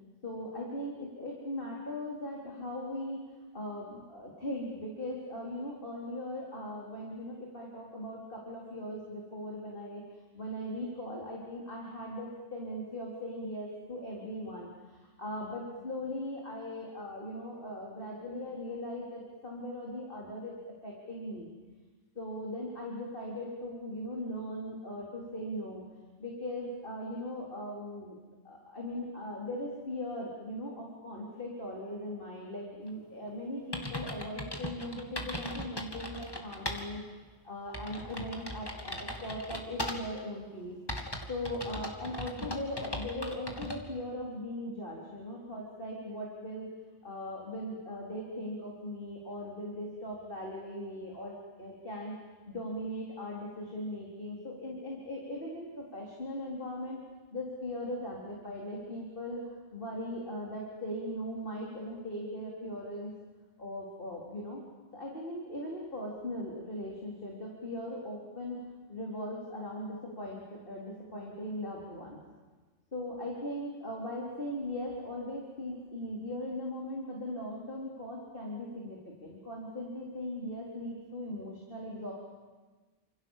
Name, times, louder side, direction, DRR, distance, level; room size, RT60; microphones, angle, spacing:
voice 1, 0.2-3.2 3.5-21.5 22.2-25.8 26.2-28.2 28.4-37.0 37.4-40.8 41.3-46.7 47.0-52.2 52.5-57.0 57.3-59.4 59.7-63.1 63.6-64.6 64.9-68.6 68.9-72.2 72.9-82.1, left 1 dB, 45° left, -2 dB, 4.3 m, -39 dB
sound 1, 33.3-33.4 33.7-36.9 37.2-37.3 37.7-40.2 40.9-43.8, left 1 dB, 20° left, 2.7 m, -39 dB
29.5 x 27.0 x 7.4 m, 1.3 s
omnidirectional pair, 1.3 m